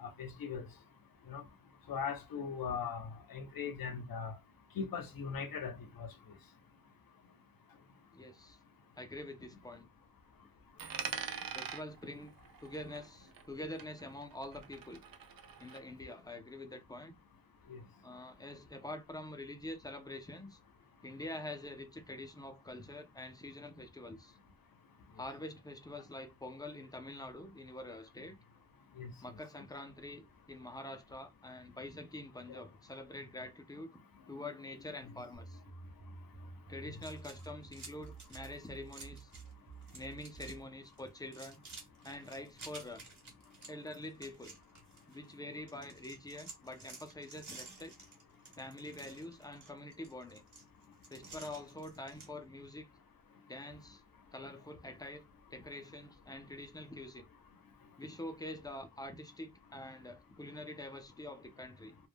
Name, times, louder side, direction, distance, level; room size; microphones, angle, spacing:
voice 1, 0.0-0.6 1.3-1.4 1.9-4.3 4.8-5.7 6.0-6.1 17.7-17.8 29.0-29.1 32.5-32.6, left 6 dB, 75° left, 0.6 m, -39 dB
voice 2, 8.1-8.6 9.0-9.9 11.5-12.3 12.6-15.0 15.6-17.2 18.0-20.6 21.0-24.4 25.2-28.4 29.2-34.0 34.3-35.6 36.7-39.3 39.9-41.6 42.0-43.0 43.7-44.6 45.1-47.9 48.5-50.4 51.1-52.9 53.5-54.0 54.3-55.2 55.5-57.3 58.0-62.0, left 1 dB, 10° left, 0.3 m, -46 dB
Coin (dropping), 10.8-13.5 13.8-15.8, right 7 dB, 75° right, 0.5 m, -44 dB
sound 1, 35.3-40.6, right 3 dB, 35° right, 0.6 m, -51 dB
sound 2, 37.0-39.5 39.8-40.6 40.9-45.3 45.7-52.3, right 3 dB, 55° right, 1.1 m, -53 dB
2.2 x 2.0 x 3.2 m
wide cardioid pair, 130°, 35 cm